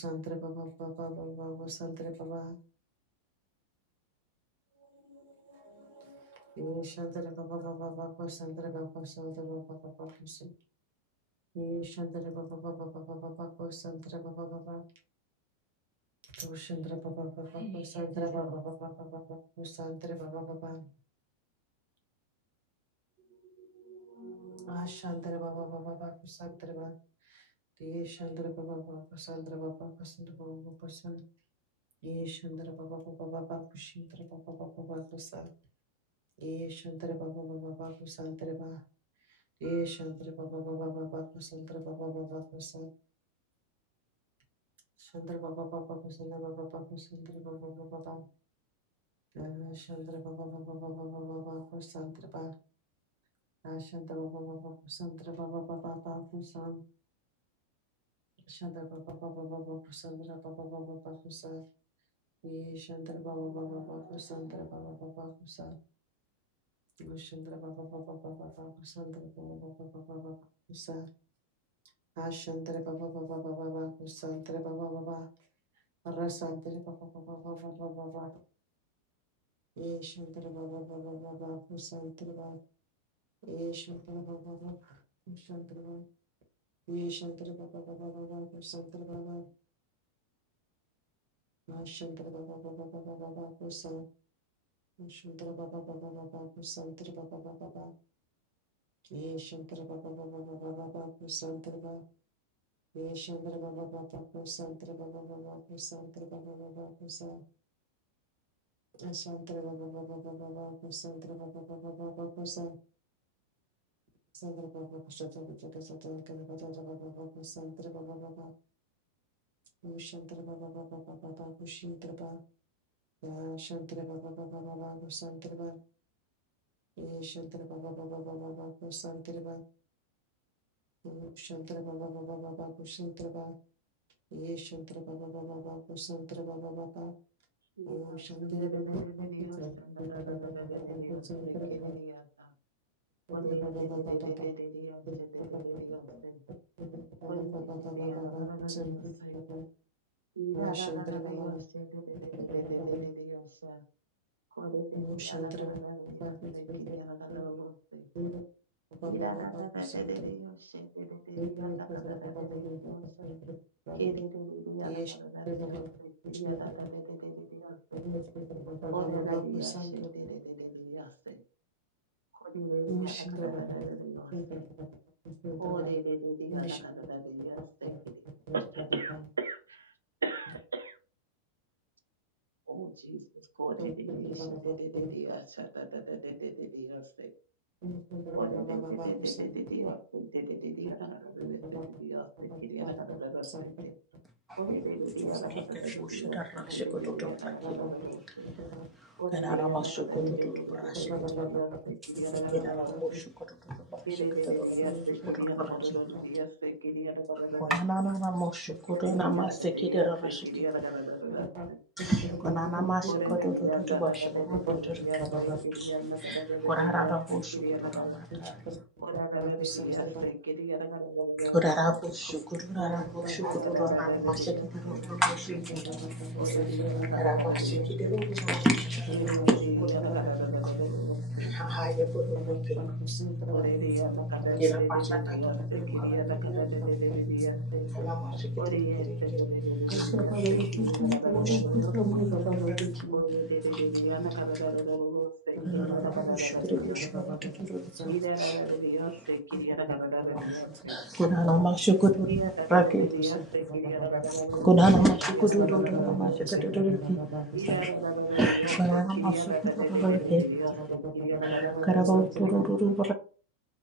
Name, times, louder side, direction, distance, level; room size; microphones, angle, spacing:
voice 1, 0.0-2.6 5.0-10.5 11.5-14.8 16.3-20.9 23.6-26.9 27.3-27.4 27.8-31.2 32.0-35.5 36.4-38.8 39.6-42.9 45.0-48.2 49.3-52.5 53.6-56.8 58.5-61.6 62.4-65.8 67.0-70.3 70.7-71.1 72.2-75.3 76.0-78.3 79.8-82.6 83.4-85.0 85.3-86.0 86.9-89.5 91.7-94.0 95.0-97.9 99.1-102.0 102.9-107.4 109.0-112.7 114.3-118.5 119.8-122.4 123.2-125.8 127.0-129.6 131.0-133.5 134.3-137.1 137.9-141.9 143.3-144.5 145.1-145.6 145.9-146.2 146.8-149.6 150.5-151.6 152.3-153.1 154.9-155.8 156.2-157.0 157.3-157.4 158.1-158.4 159.0-160.3 161.4-162.9 163.2-163.6 163.9-164.2 164.8-165.1 165.5-165.9 166.4-166.9 167.9-170.1 172.9-173.9 174.3-174.6 175.2-175.9 176.5-176.8 177.9-178.0 178.5-179.2 183.8-185.1 187.8-189.5 191.4-191.8 192.4-193.7 194.7-194.8 195.2-195.6 196.7-196.8 197.2-197.3 197.6-197.9 198.4-198.9 200.1-200.4 200.9-201.6 202.1-203.0 204.8-205.1 206.1-206.2 211.3-211.7 212.0-213.4 214.7-214.8 215.2-215.6 218.3-218.8 219.4-220.3 221.5-221.7 222.8-224.3 225.7-226.1 226.3-227.1 229.1-229.5 229.7-230.3 232.3-233.7 234.3-234.7 236.8-236.9 238.0-238.4 239.9-243.2 245.5-246.3 246.5-247.5 247.9-248.1 250.3-250.4 251.4-251.5 252.2-252.3 253.1-254.2 254.5-254.7 255.4-257.8 260.2-262.7, right 1 dB, 55° right, 1.0 m, -39 dB
voice 2, 137.8-142.5 143.3-146.4 147.3-149.4 150.4-153.8 154.5-158.0 159.0-163.3 164.0-168.0 168.9-171.4 172.4-174.6 175.6-177.9 178.5-179.8 180.2-180.9 182.7-183.2 183.6-187.3 188.3-193.9 194.6-198.5 199.2-203.2 204.1-207.8 208.9-211.8 213.1-218.2 219.0-222.0 223.4-225.1 226.4-228.2 229.1-231.6 233.5-237.9 238.6-242.2 243.1-247.3 248.1-251.0 252.2-256.7 257.5-262.6, right 3 dB, 75° right, 0.5 m, -34 dB
voice 3, 196.0-197.3 199.3-200.0 200.9-201.1 202.5-203.2 203.9-204.0 205.6-205.7 207.6-210.4 212.0-213.1 213.4-214.6 215.8-215.9 216.2-216.4 216.7-217.5 217.9-218.0 218.4-218.5 221.5-224.5 224.8-225.9 227.2-229.4 229.8-229.9 230.6-230.7 231.3-232.8 233.5-233.6 234.6-235.4 235.7-236.1 236.5-236.6 237.9-238.8 239.0-239.1 239.9-240.1 242.0-242.3 243.7-243.8 245.7-248.1 248.4-248.6 250.4-250.5 250.9-252.4 252.7-253.1 254.6-256.3 256.6-257.2 257.6-257.9 258.3-259.3 259.8-260.4 261.4-263.1, right 1 dB, 5° right, 0.5 m, -29 dB
2.9 x 2.5 x 2.9 m
figure-of-eight pair, 90°, 0 cm